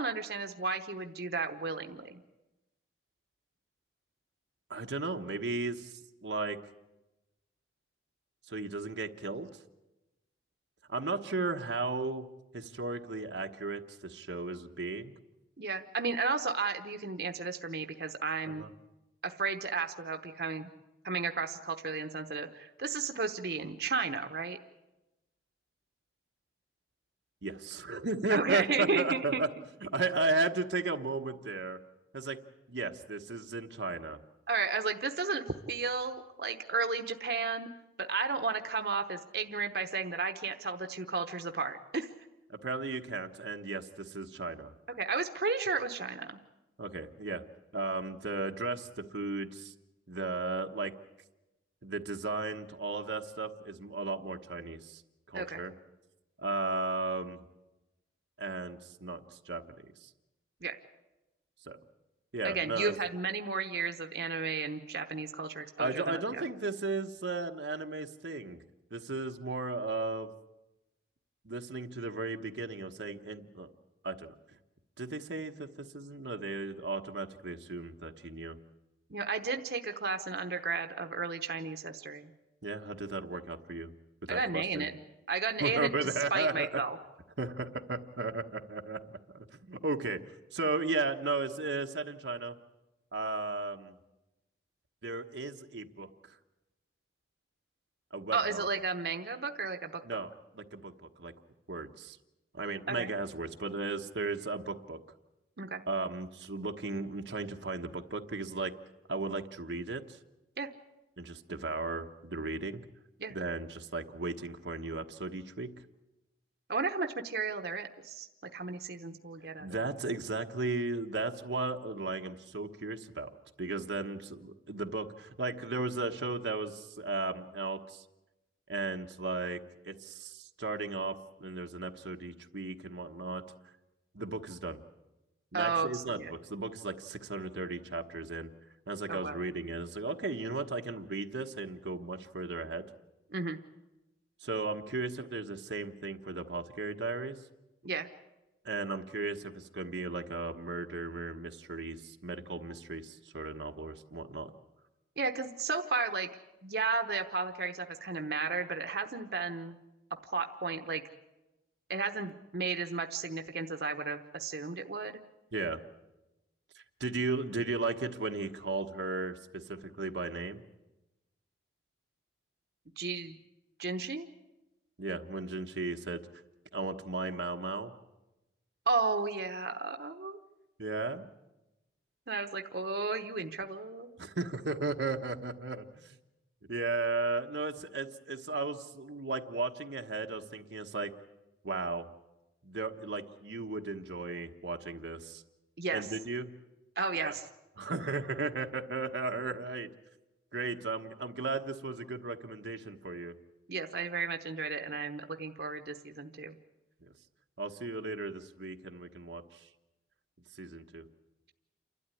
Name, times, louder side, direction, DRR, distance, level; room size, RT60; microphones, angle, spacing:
voice 1, 0.0-2.2 15.6-18.6 19.2-20.7 21.0-24.6 28.3-29.4 34.5-37.7 38.0-42.1 45.0-46.4 55.3-55.6 60.6-60.7 62.4-66.4 79.1-82.3 84.3-84.9 85.3-85.9 86.3-87.0 98.3-100.0 102.9-103.1 105.6-105.8 110.6-110.7 113.2-113.3 116.7-118.3 118.5-119.7 135.5-136.3 139.1-139.3 143.3-143.6 147.8-148.1 155.2-156.3 156.6-159.8 160.3-161.0 161.9-165.2 173.0-173.4 173.8-174.3 178.9-180.4 182.3-184.2 195.8-196.0 197.0-197.4 203.7-206.6, right 4 dB, 65° right, 6 dB, 1.0 m, -33 dB
voice 2, 4.7-6.6 8.5-9.5 10.9-12.2 12.5-15.1 18.5-18.7 27.4-29.5 29.8-31.8 32.1-32.4 32.7-34.2 42.6-44.7 46.8-47.4 47.7-49.7 50.1-50.9 51.8-55.0 55.3-55.7 56.4-57.4 58.4-60.1 61.7-61.8 62.3-63.0 65.8-68.6 68.9-70.3 71.4-73.7 74.0-74.3 75.0-78.6 82.6-83.9 84.2-84.8 85.6-86.7 87.4-90.2 90.5-92.5 93.1-93.9 95.0-96.1 98.1-98.7 100.0-101.3 101.7-102.2 102.5-105.0 105.9-108.7 109.1-110.2 111.2-112.8 113.3-115.7 119.6-123.3 123.6-128.0 128.7-133.4 134.1-134.8 135.5-138.5 138.9-142.8 144.4-147.4 148.6-154.5 165.5-165.8 166.7-170.6 175.0-176.2 176.7-177.9 180.8-181.3 184.2-186.2 186.7-191.1 191.6-192.1 192.6-195.4 195.9-196.5 197.2-197.3 197.8-199.9 200.5-203.3 207.0-207.1 207.6-209.7 210.6-211.0, right 3 dB, 90° right, 4 dB, 1.2 m, -35 dB
28.5 x 12.5 x 9.8 m, 1.0 s
head